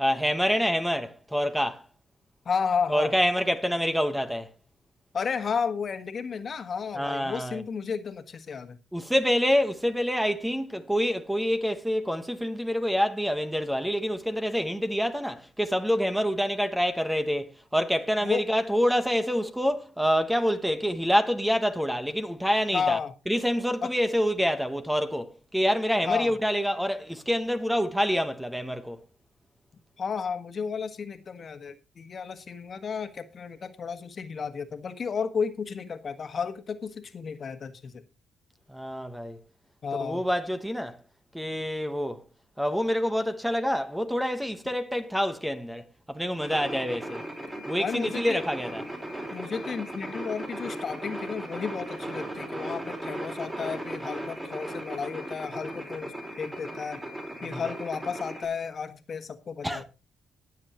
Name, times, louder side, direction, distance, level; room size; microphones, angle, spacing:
voice 1, 0.0-1.8 2.9-4.5 7.0-7.6 8.9-23.0 23.3-29.0 38.7-39.4 40.0-41.0 41.3-42.2 42.6-47.2 47.7-48.8 57.4-57.6 59.6-59.8, equal, 5° right, 1.2 m, -27 dB
voice 2, 2.4-3.1 5.1-8.8 18.2-18.5 22.7-23.1 23.8-23.9 26.0-26.4 30.0-38.0 39.8-40.2 47.8-48.4 49.3-57.0 57.4-59.8, left 6 dB, 45° left, 1.6 m, -32 dB
sound 1, 46.4-58.5, right 1 dB, 20° right, 4.6 m, -37 dB
20.5 x 7.6 x 3.0 m
cardioid pair, 90°, 0 cm